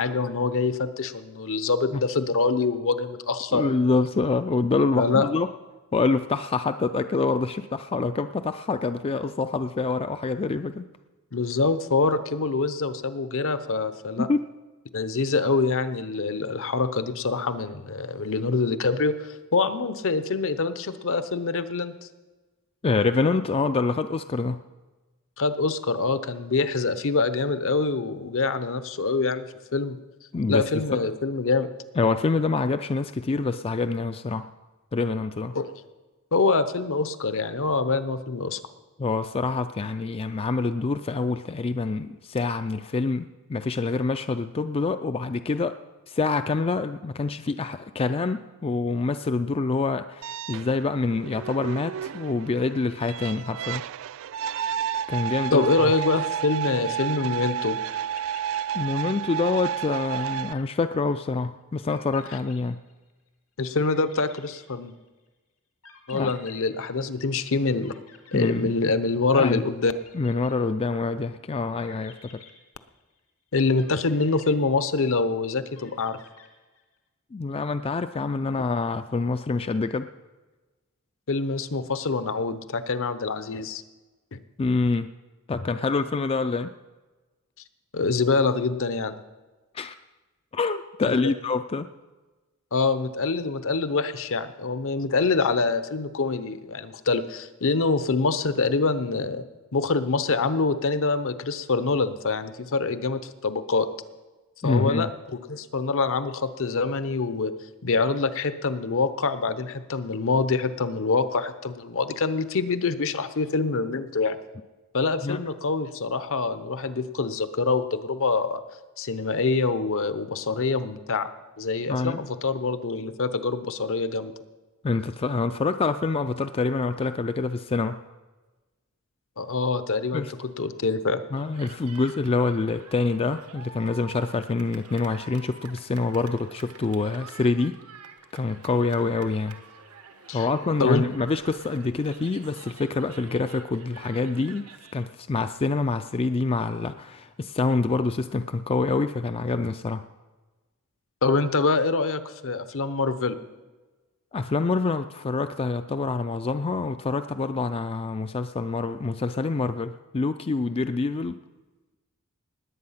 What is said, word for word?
حاجة وإن هو جاي يفتش وإنه الضابط ده فيدرالي وهو جاي متأخر. بالظبط اه واداله فلا المحفظة وقال له افتحها حتى اتأكد، هو مرضاش يفتحها، ولو كان فتحها كان فيها اصلا حاطط فيها ورق وحاجات غريبة كده. بالظبط، فهو ركبه الوزة وسابه جرى ف... فلا لذيذة قوي يعني ال- ال- الحركة دي بصراحة من من ليوناردو دي كابريو. هو عموما في فيلم، طب انت شفت بقى فيلم ريفلنت؟ ريفينانت اه ده اللي خد اوسكار ده. خد اوسكار، اه كان بيحزق فيه بقى جامد قوي وجاي على نفسه قوي يعني في الفيلم. لا بس الص- فيلم فيلم جامد. هو الفيلم ده ما عجبش ناس كتير بس عجبني أوي الصراحة، ريفينانت ده. هو فيلم اوسكار يعني، هو بقى ان هو فيلم اوسكار. هو الصراحة يعني لما عملوا الدور في أول تقريبا ساعة من الفيلم مفيش إلا غير مشهد الطب ده، وبعد كده ساعة كاملة ما كانش فيه أح كلام، وممثل الدور اللي هو إزاي بقى من يعتبر مات وبيعيد للحياة تاني حرفيا. كان جامد طب أوي ايه الصراحة. رأيك بقى في فيلم فيلم ميمنتو؟ مومنتو دوت آه، أنا مش فاكره أوي الصراحة بس أنا اتفرجت عليه يعني. الفيلم ده بتاع كريستوفر آه، نولان، اللي الأحداث بتمشي فيه من من من من ورا أيوة لقدام، من ورا لقدام ويقعد يحكي اه أيوه أيوه افتكرت. اللي متاخد منه فيلم مصري لو ذكي تبقى عارف. لا ما أنت عارف يا عم إن أنا في المصري مش قد كده. فيلم اسمه فاصل ونعود بتاع كريم عبد العزيز. امم طب كان حلو الفيلم ده ولا ايه؟ زبالة جدا يعني. تقليد بقى وبتاع. اه متقلد ومتقلد وحش يعني، هو م- متقلد على فيلم كوميدي يعني مختلف، لأنه في المصري تقريبا آه، مخرج مصري عامله، والتاني ده بقى كريستوفر نولان، فيعني في فرق جامد في الطبقات. فهو امم لا، وكريستوفر نولان عامل خط زمني وبيعرض لك حتة من الواقع، بعدين حتة من الماضي، حتة من الواقع، حتة من الماضي. كان في فيديو بيشرح فيه فيلم ميمتو يعني. فلا فيلم قوي بصراحة، إن الواحد بيفقد الذاكرة، وتجربة سينمائية و- وبصرية ممتعة، زي أفلام ايوه أفاتار برضو اللي فيها تجارب بصرية جامدة. انت اتف... انا اتفرجت على فيلم افاتار تقريبا، انا قلت لك قبل كده في السينما. اه تقريبا أنت شفت كنت قلت لي فعلا. اه في الجزء اللي هو التاني ده اللي كان نازل مش عارف في ألفين واتنين وعشرين شفته في السينما برضه، كنت شفته آه، ثري دي. كان قوي أوي أوي يعني. هو أصلا طب يعني أنت مفيش قصة قد كده فيه، بس الفكرة بقى في الجرافيك والحاجات دي كان في- مع السينما مع ثري دي مع ال... الساوند برضه سيستم كان قوي أوي، فكان عجبني الصراحة. طب أنت بقى إيه رأيك في أفلام مارفل؟ افلام مارفل انا اتفرجت يعتبر على معظمها، واتفرجت برضه على مسلسل مارفل مسلسلين مارفل، لوكي ودير ديفل.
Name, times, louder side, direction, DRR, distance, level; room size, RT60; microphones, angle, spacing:
voice 1, 0.0-3.7 4.9-5.3 11.3-14.3 14.9-21.9 25.4-30.0 30.5-31.7 35.5-35.7 36.3-38.6 55.5-57.8 63.6-64.9 66.1-67.9 68.3-69.9 73.5-76.2 81.3-83.8 84.3-84.4 87.9-89.2 91.0-91.3 92.7-99.4 99.7-103.9 104.6-107.5 107.8-114.4 114.9-118.6 119.0-121.3 121.6-124.3 129.4-131.2 140.3-140.5 140.8-141.0 151.2-153.4, left 4 dB, 65° left, 12 dB, 0.8 m, -25 dB
voice 2, 3.5-5.5 5.9-10.9 14.2-14.5 22.8-24.6 30.3-31.0 32.0-34.5 34.9-35.5 39.0-45.7 46.1-53.8 55.1-55.9 58.7-62.8 66.1-66.3 68.3-68.7 69.3-69.6 70.1-72.4 77.3-80.1 84.6-85.1 85.5-86.7 89.7-89.9 90.5-91.9 104.6-105.1 115.2-115.4 121.9-122.2 124.8-128.0 130.1-130.3 131.3-137.8 138.3-139.6 140.3-144.7 144.9-150.0 154.3-161.4, left 3 dB, 25° left, 10 dB, 0.4 m, -26 dB
sound 1, 50.2-60.5, right 9 dB, 65° right, 0.3 m, -31 dB
sound 2, 57.9-59.3 59.6-59.7 59.9-61.3 61.9-63.3 63.9-65.2 65.8-67.5 67.8-69.2 69.8-71.0 71.8-73.2 73.8-75.3 75.7-77.0, left 6 dB, 85° left, 2.1 m, -52 dB
Cheering, 131.4-145.0, right 5 dB, 80° right, 1.4 m, -48 dB
19.5 x 8.5 x 5.7 m, 1.2 s
head